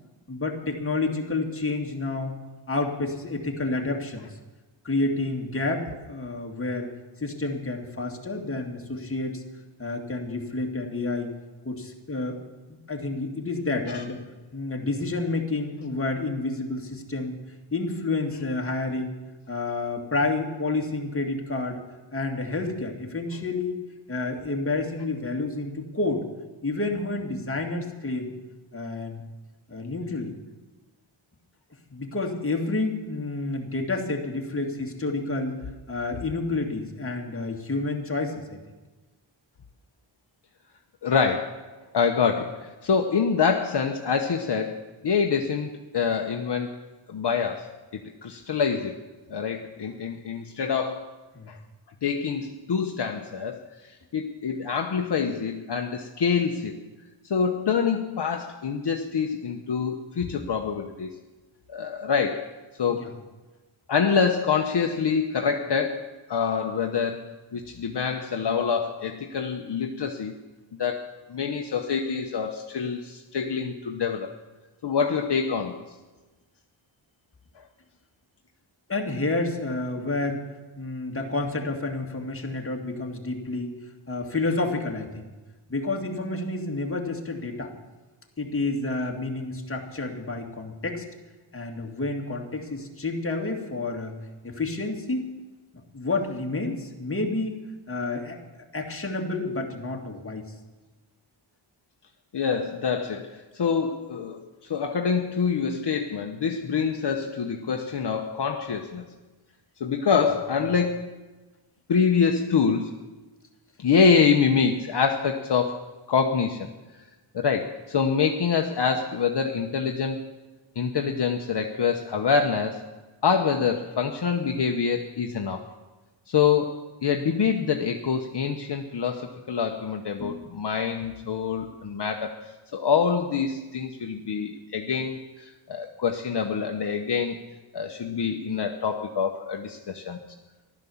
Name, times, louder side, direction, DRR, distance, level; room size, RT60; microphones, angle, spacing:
voice 1, 0.3-2.4 2.7-4.3 4.8-6.9 7.2-9.4 9.8-11.3 11.6-12.4 12.7-14.2 14.5-17.4 17.7-19.2 19.5-21.8 22.1-23.8 24.1-26.2 26.6-28.3 28.7-29.2 29.7-30.3 31.9-38.6 51.3-51.5 62.9-63.1 78.9-80.4 80.8-83.7 84.1-85.3 85.7-87.7 88.4-91.0 91.5-94.1 94.4-95.3 95.9-97.6 97.9-98.4 98.7-100.5 130.2-130.4, left 3 dB, 25° left, 1 dB, 2.2 m, -29 dB
voice 2, 41.0-41.6 41.9-46.8 47.1-47.7 48.2-49.0 49.3-51.1 51.5-51.6 52.0-53.6 54.1-56.7 57.3-61.1 61.7-62.5 62.8-63.0 63.9-70.3 70.8-74.3 74.8-75.8 102.3-104.4 104.7-109.0 109.8-111.1 111.9-112.9 113.8-115.8 116.1-116.7 117.3-120.2 120.8-122.9 123.2-125.6 126.3-137.4 137.7-140.2, left 6 dB, 55° left, 3 dB, 1.0 m, -25 dB
14.5 x 12.0 x 7.1 m, 1.2 s
wide cardioid pair, 140°, 48 cm